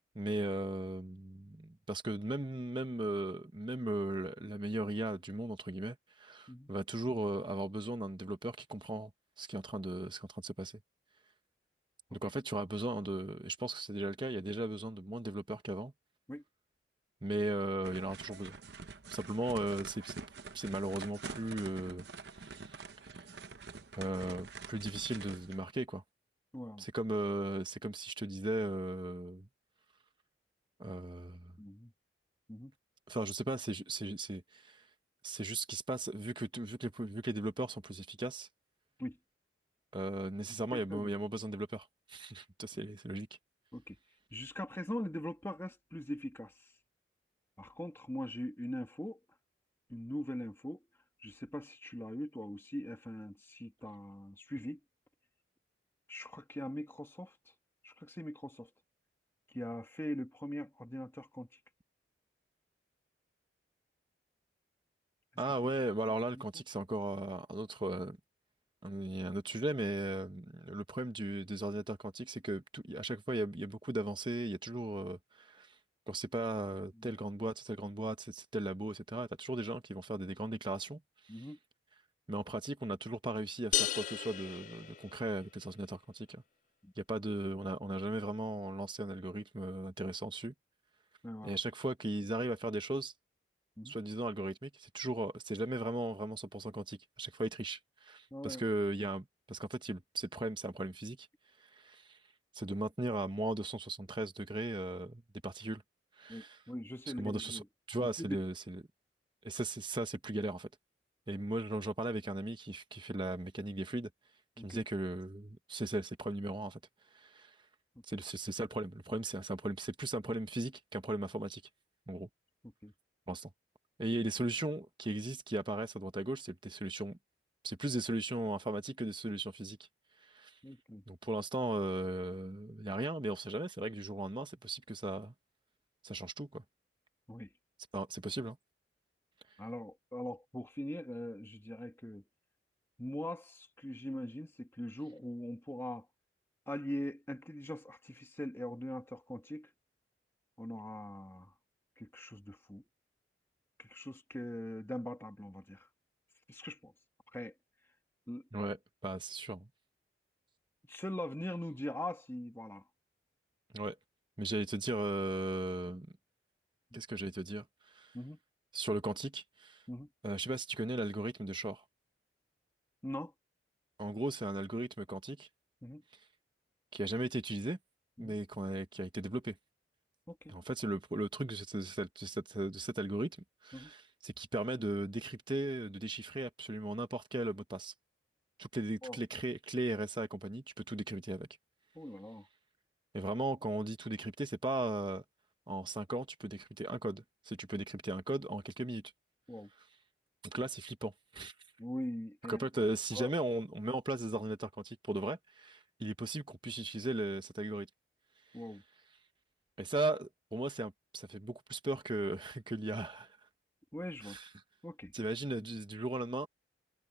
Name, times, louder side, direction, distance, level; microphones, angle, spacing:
voice 1, 0.1-9.1 9.4-10.8 12.1-15.9 17.2-18.6 19.1-20.2 20.5-23.4 23.9-26.0 26.8-29.5 30.8-31.5 33.1-34.9 35.2-38.5 39.9-43.3 65.4-68.2 68.8-75.8 76.1-81.5 82.3-86.4 87.0-90.5 91.4-93.1 93.8-101.3 101.6-102.2 102.5-105.8 106.1-106.6 107.1-107.6 107.9-108.8 109.4-110.7 111.3-114.1 114.6-116.8 117.1-117.6 118.0-121.6 122.1-122.3 123.3-123.5 124.0-127.2 127.6-129.9 130.2-130.6 131.1-135.3 136.0-136.6 137.9-138.6 158.5-159.7 163.7-164.0 164.4-166.1 166.9-168.2 168.7-169.9 170.2-171.8 174.0-175.5 176.1-176.3 176.9-177.8 178.2-179.6 180.5-183.3 183.6-187.9 188.6-191.5 193.1-195.2 195.7-199.0 199.8-199.9 200.4-201.5 202.5-207.9 208.5-208.6 209.8-213.4 214.2-214.5 215.1-216.5, right 2 dB, 25° right, 0.9 m, -37 dB
sound 1, 17.8-25.6, right 4 dB, 65° right, 0.9 m, -47 dB
voice 2, 26.5-26.8 31.6-31.9 32.5-32.7 39.0-39.2 40.7-41.1 43.7-44.0 44.3-46.5 47.6-49.2 49.9-50.8 51.2-54.8 56.1-57.3 57.8-58.7 59.5-61.5 77.0-77.2 81.3-81.6 86.8-86.9 91.2-91.6 93.8-94.0 98.3-98.7 106.3-107.6 108.2-108.4 114.6-114.8 118.1-118.2 122.8-122.9 130.6-131.0 137.3-137.5 139.6-142.2 143.0-146.1 146.7-149.7 150.6-151.5 152.0-152.8 153.8-155.9 156.5-156.9 157.3-157.5 158.3-158.4 160.9-162.8 168.1-168.4 169.9-170.1 173.0-173.3 175.8-176.0 178.2-178.3 180.3-180.5 183.7-183.9 189.0-189.2 191.9-192.5 199.5-199.7 201.8-202.7 203.1-203.3 208.5-208.8 213.9-214.4 214.8-215.1, left 1 dB, 15° left, 1.4 m, -42 dB
sound 2, 83.7-85.6, left 11 dB, 45° left, 0.4 m, -35 dB
head